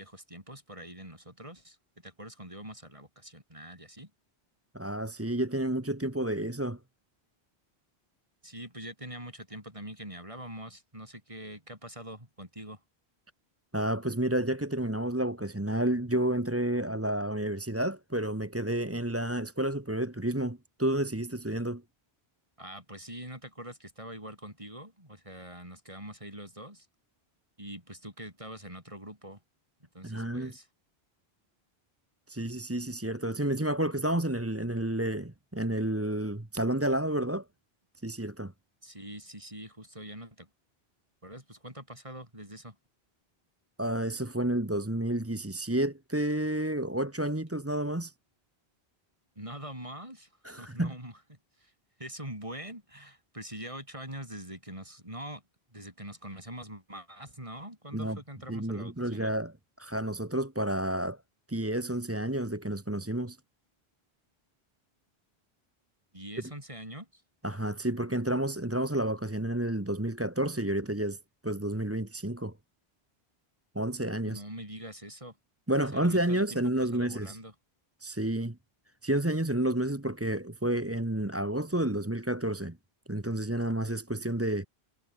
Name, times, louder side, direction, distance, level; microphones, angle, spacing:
voice 1, 0.0-4.1 8.4-12.8 22.6-26.9 27.6-29.4 29.8-30.7 38.8-40.5 41.2-42.8 49.4-50.3 50.6-51.7 52.0-55.4 55.7-59.3 66.1-67.2 74.2-75.4 75.9-77.5, right 1 dB, 30° right, 7.7 m, -44 dB
voice 2, 4.7-6.8 13.7-21.8 30.0-30.5 32.3-37.5 38.0-38.5 43.8-48.1 50.4-50.9 57.9-58.2 58.5-61.2 61.5-63.4 67.4-72.6 73.7-74.4 75.7-77.4 78.0-78.6 79.0-82.8 83.1-84.7, right 1 dB, 15° right, 1.5 m, -30 dB
omnidirectional pair, 1.1 m